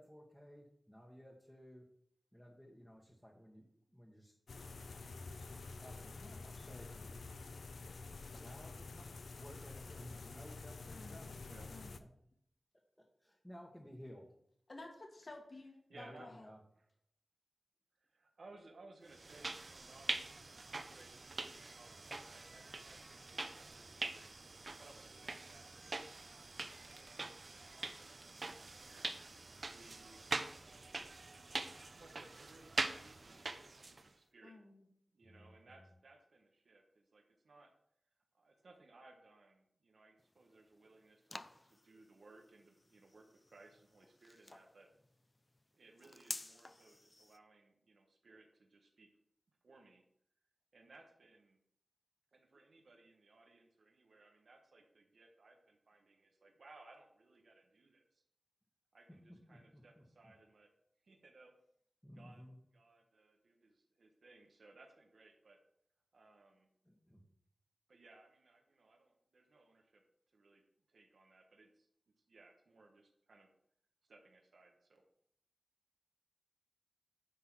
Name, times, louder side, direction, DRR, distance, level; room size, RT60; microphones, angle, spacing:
voice 1, 0.0-1.9 2.3-4.3 4.8-5.5 5.8-7.3 8.3-9.1 9.4-11.5 13.0-14.3 15.9-16.6 35.2-35.9 59.1-59.4 59.7-60.3 62.0-62.6 66.8-67.2, equal, 5° left, -2 dB, 1.4 m, -57 dB
sound 1, 4.5-12.0, left 3 dB, 80° left, 0.6 m, -49 dB
voice 2, 10.9-11.9 14.7-16.5 34.4-34.8, left 2 dB, 50° left, 2 dB, 1.6 m, -53 dB
voice 3, 15.9-16.3 18.0-24.3 24.8-25.7 26.8-30.3 30.6-31.1 32.0-34.6 35.1-37.7 38.3-44.9 45.8-49.1 49.6-50.0 50.7-51.6 52.3-58.2 58.9-60.7 61.0-61.5 62.2-62.4 62.7-65.6 66.1-66.7 67.9-70.0 70.3-70.6 70.9-71.9 72.3-73.5 74.1-75.0, right 2 dB, 75° right, 2 dB, 1.2 m, -62 dB
sound 2, 19.1-34.1, right 3 dB, 50° right, 0.7 m, -44 dB
sound 3, 40.2-47.4, left 2 dB, 25° left, 0.5 m, -52 dB
9.9 x 3.8 x 6.1 m, 0.71 s
wide cardioid pair, 75°, 0 cm